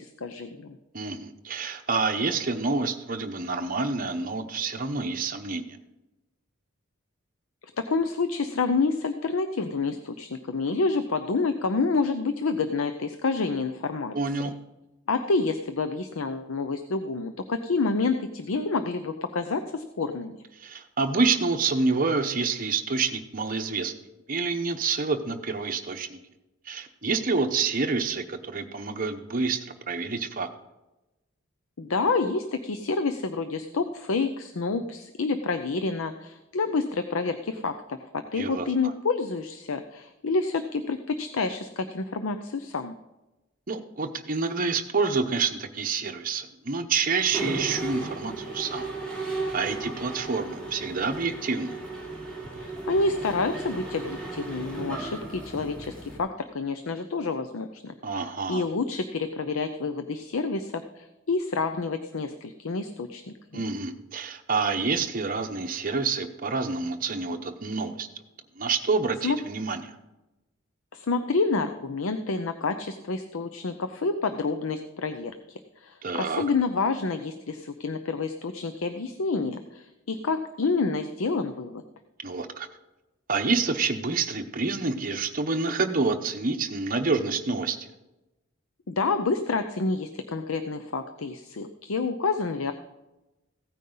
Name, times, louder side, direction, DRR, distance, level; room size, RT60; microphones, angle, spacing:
voice 1, 0.0-0.8 7.8-14.1 15.1-20.4 31.8-37.7 38.3-42.9 52.6-63.2 63.5-63.6 69.2-69.4 70.9-81.8 88.9-92.7, left 4 dB, 80° left, 9 dB, 0.6 m, -28 dB
voice 2, 0.9-5.6 14.1-14.5 20.6-23.9 24.3-26.2 26.7-29.6 29.9-30.5 38.4-38.9 43.7-48.9 49.5-51.8 58.0-58.6 63.5-68.1 68.6-69.9 76.0-76.4 82.2-82.7 83.3-87.8, right 4 dB, 45° right, 5 dB, 0.9 m, -28 dB
Mechanisms, 47.2-56.2, right 3 dB, 5° left, 3.3 m, -35 dB
16.0 x 9.3 x 3.9 m, 1.0 s
head